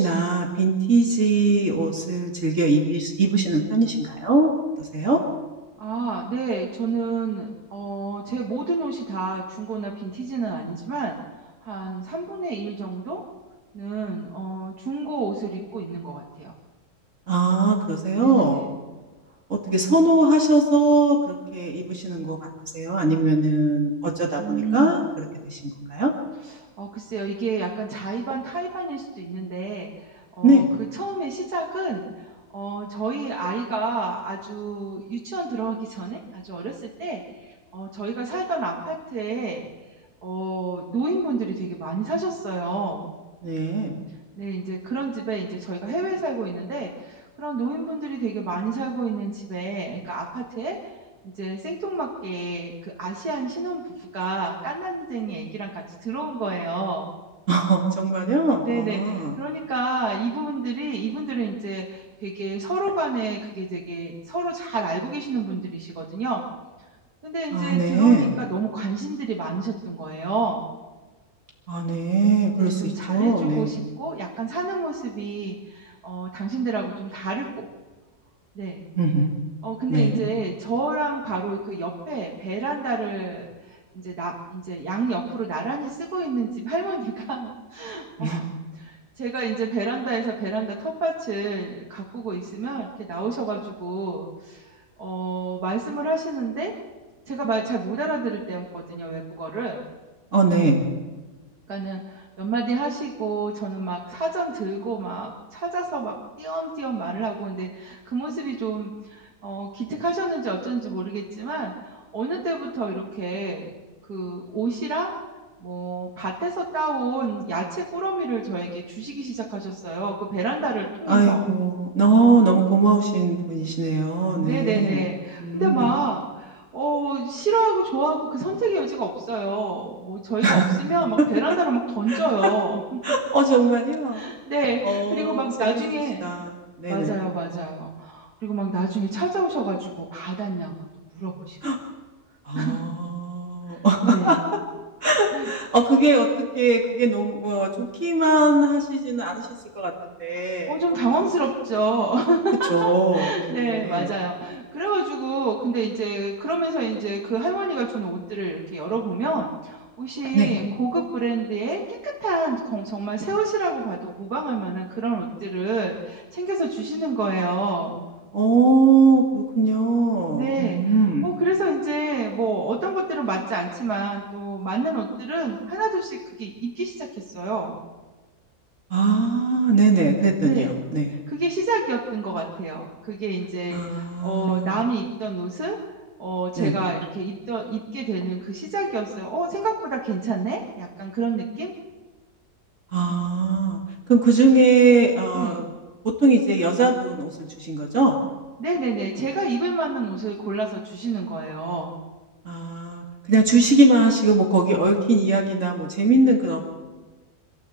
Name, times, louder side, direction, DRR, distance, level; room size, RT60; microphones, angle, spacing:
voice 1, 0.0-4.5 4.8-5.2 17.3-18.6 19.5-22.4 22.7-26.1 30.4-30.7 43.4-44.0 57.5-59.4 67.5-68.3 71.7-73.8 79.0-79.3 79.9-80.2 88.2-88.4 100.3-100.9 121.1-125.0 125.4-125.9 130.4-130.6 132.1-132.5 133.0-134.2 134.8-135.8 136.2-137.2 141.6-141.8 142.5-144.4 145.0-149.5 149.7-150.7 152.7-154.1 160.3-160.5 168.3-171.3 178.9-181.1 183.7-184.7 186.6-186.8 192.9-193.8 194.1-195.6 196.0-198.1 202.4-206.6, right 3 dB, 50° right, 0 dB, 2.6 m, -20 dB
voice 2, 5.8-11.2 11.6-13.2 13.7-16.5 18.2-18.7 24.4-25.0 26.4-30.7 30.9-32.2 32.5-39.7 40.2-43.1 44.4-50.9 51.2-52.7 53.0-57.1 58.6-66.4 67.2-70.7 72.5-77.7 78.5-78.8 79.6-88.4 88.8-94.7 95.0-96.7 97.3-99.8 101.7-113.7 114.1-115.1 115.6-121.4 124.4-133.0 134.1-136.3 136.9-140.7 141.1-141.6 142.6-142.8 143.7-143.8 144.1-144.4 145.3-145.5 150.3-168.0 170.3-170.8 171.2-177.8 180.4-180.7 181.3-185.8 186.2-191.7 195.3-195.6 198.6-202.0, right 3 dB, 80° right, -1 dB, 2.7 m, -28 dB
26.0 x 14.0 x 8.0 m, 1.3 s
omnidirectional pair, 1.6 m